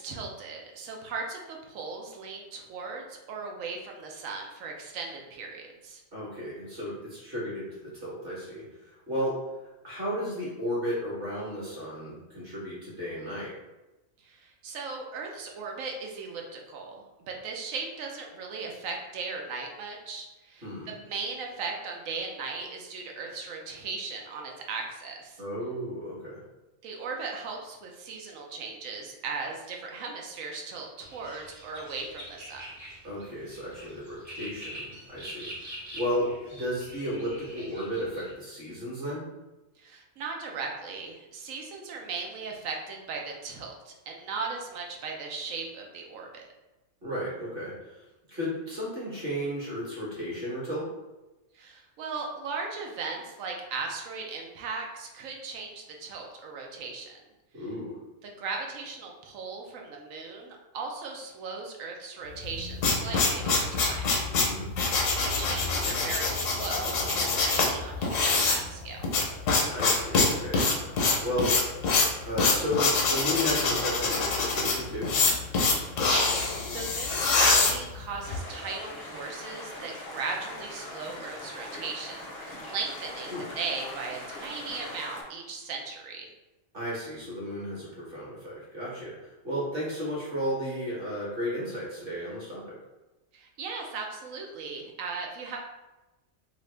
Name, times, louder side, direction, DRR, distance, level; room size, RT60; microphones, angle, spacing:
voice 1, 0.0-6.0 14.2-25.4 26.8-32.6 39.8-46.4 51.5-57.2 58.2-64.1 65.1-69.1 75.8-76.5 76.7-86.3 93.3-95.6, right 4 dB, 80° right, 1 dB, 1.0 m, -37 dB
voice 2, 6.1-9.4 9.8-13.5 20.6-20.9 25.4-26.4 33.0-39.3 47.0-50.9 57.5-58.0 64.3-64.7 69.7-71.5 72.2-75.1 83.3-83.4 86.7-89.1 89.4-92.6, equal, 45° right, -7 dB, 1.3 m, -34 dB
sound 1, 31.0-38.3, right 1 dB, 25° right, 0.4 m, -44 dB
sound 2, 62.4-78.4, left 3 dB, 75° left, 1.0 m, -25 dB
sound 3, 78.2-85.2, left 1 dB, 25° left, 0.5 m, -41 dB
2.8 x 2.6 x 3.3 m, 1.1 s
omnidirectional pair, 1.3 m